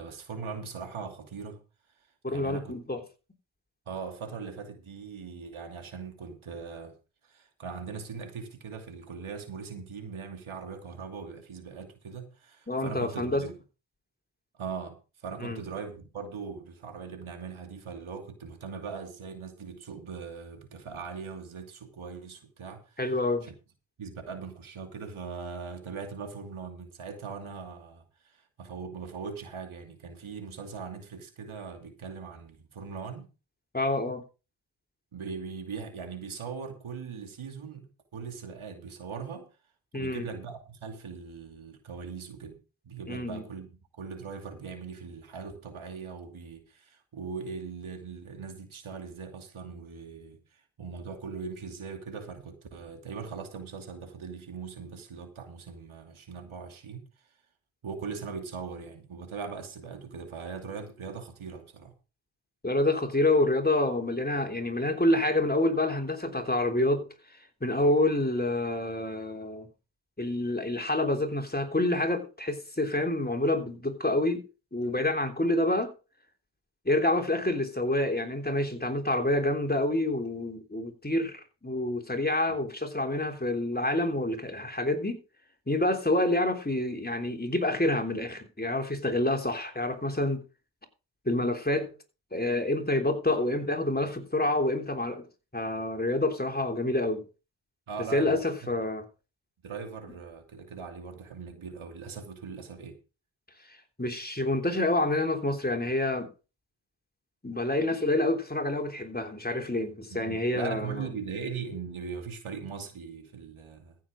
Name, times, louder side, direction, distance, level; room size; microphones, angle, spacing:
voice 1, 0.0-1.6 2.3-2.8 3.9-6.9 7.3-13.6 14.6-15.0 15.2-22.9 23.4-23.5 24.0-33.3 35.1-39.5 39.9-42.6 42.8-50.4 50.8-57.0 57.8-61.9 82.5-82.6 97.9-98.4 98.7-98.8 99.6-103.0 110.1-114.0, right 5 dB, 85° right, 2.7 m, -40 dB
voice 2, 2.2-3.0 12.7-13.4 15.4-15.6 23.0-23.5 33.7-34.2 39.9-40.3 43.1-43.4 62.6-67.1 67.6-69.7 70.2-74.4 74.7-75.9 76.8-85.2 85.7-90.4 91.2-91.9 92.3-95.3 95.5-97.2 98.1-99.0 104.0-106.3 107.4-111.1, left 1 dB, 20° left, 3.3 m, -27 dB
14.5 x 7.5 x 5.1 m
cardioid pair, 45°, 47 cm